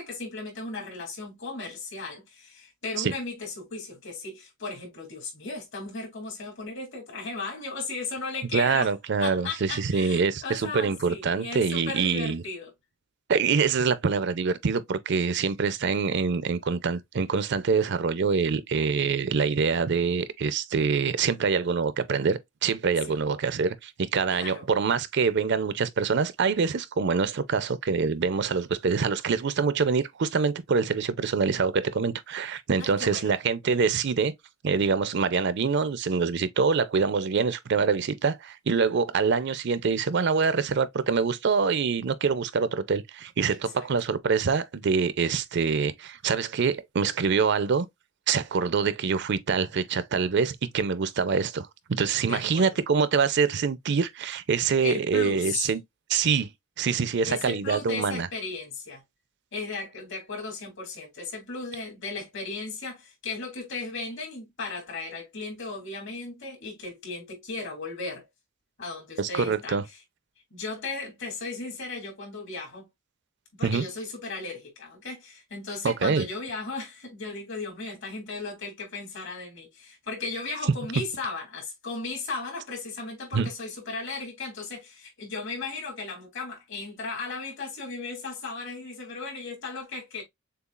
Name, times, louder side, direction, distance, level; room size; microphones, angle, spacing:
voice 1, 0.0-8.9 9.2-12.7 23.1-23.2 24.3-24.7 32.8-33.3 43.5-43.9 52.3-52.8 54.8-55.7 57.2-59.0 59.5-68.3 68.8-69.8 70.5-72.9 73.5-90.2, left 3 dB, 65° left, 2.6 m, -36 dB
voice 2, 8.5-12.4 13.3-34.3 34.6-47.9 48.3-55.8 56.1-56.5 56.8-58.3 69.2-69.8 73.6-73.9 75.8-76.2 83.3-83.5, right 5 dB, 55° right, 0.5 m, -25 dB
6.8 x 2.4 x 2.4 m
head